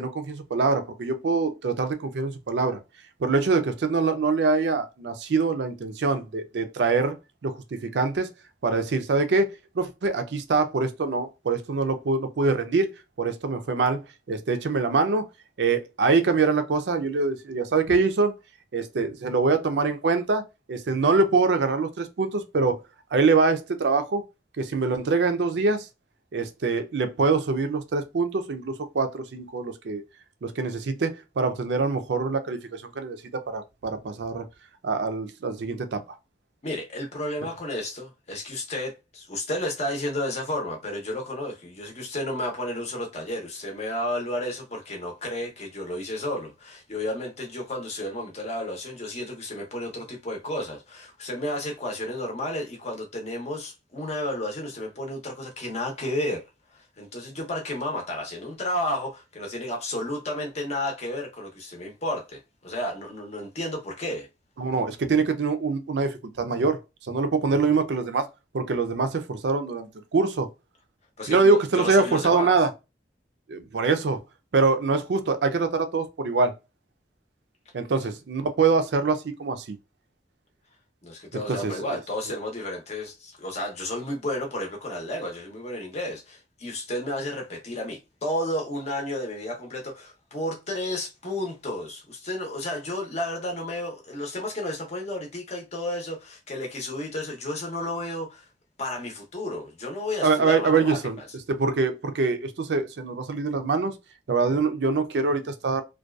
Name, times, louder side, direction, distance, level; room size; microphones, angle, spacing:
voice 1, 0.0-2.8 3.2-7.2 7.4-8.3 8.6-12.9 13.2-14.0 14.3-15.3 15.6-18.3 18.7-20.4 20.7-22.8 23.1-24.2 24.6-25.9 26.3-30.0 30.4-34.4 34.8-36.0 64.6-66.8 67.1-68.3 68.5-70.5 71.3-72.7 73.5-74.2 74.5-76.5 77.7-79.8 81.5-81.7 100.2-101.2 101.5-103.9 104.3-105.8, right 4 dB, 70° right, 0.4 m, -24 dB
voice 2, 36.6-56.4 56.7-64.3 71.2-72.6 81.0-98.4 98.8-101.3, left 1 dB, 40° left, 0.7 m, -32 dB
2.6 x 2.3 x 2.2 m
head